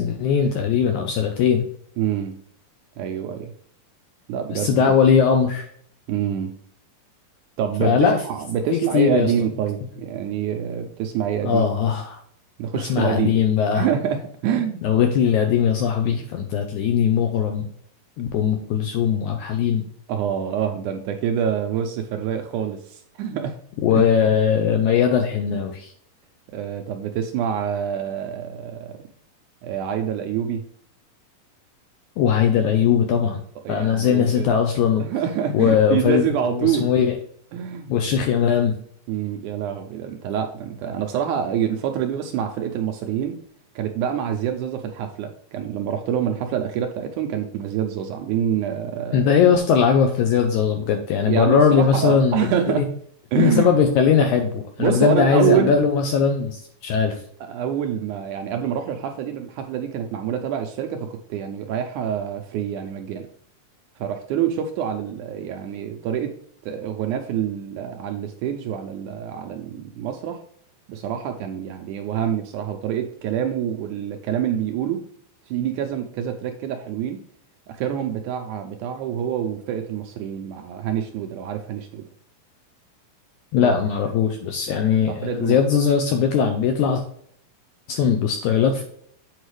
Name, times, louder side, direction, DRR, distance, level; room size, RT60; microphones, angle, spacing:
voice 1, 0.0-1.6 4.5-5.7 7.8-8.2 8.7-9.3 11.4-12.2 12.7-13.9 14.8-17.7 18.2-19.8 23.8-25.9 32.2-33.4 33.7-35.0 35.5-36.3 36.6-37.2 37.9-38.7 49.1-52.8 53.4-57.2 83.5-87.0 87.9-88.8, left 7 dB, 75° left, 5 dB, 1.8 m, -20 dB
voice 2, 2.0-2.4 3.0-3.5 4.3-4.9 6.1-6.6 7.6-11.6 12.6-13.3 13.7-14.9 20.1-23.6 23.9-24.0 26.5-29.0 29.6-30.6 33.6-34.5 35.0-36.9 37.5-37.9 39.1-43.4 43.7-49.2 51.2-52.9 53.3-53.7 54.8-55.8 57.4-63.3 64.0-66.3 66.6-70.4 70.9-75.0 75.5-77.2 77.7-82.1 83.6-83.7 85.1-85.6, right 9 dB, 80° right, 5 dB, 1.8 m, -26 dB
8.1 x 4.7 x 3.1 m, 0.64 s
omnidirectional pair, 4.0 m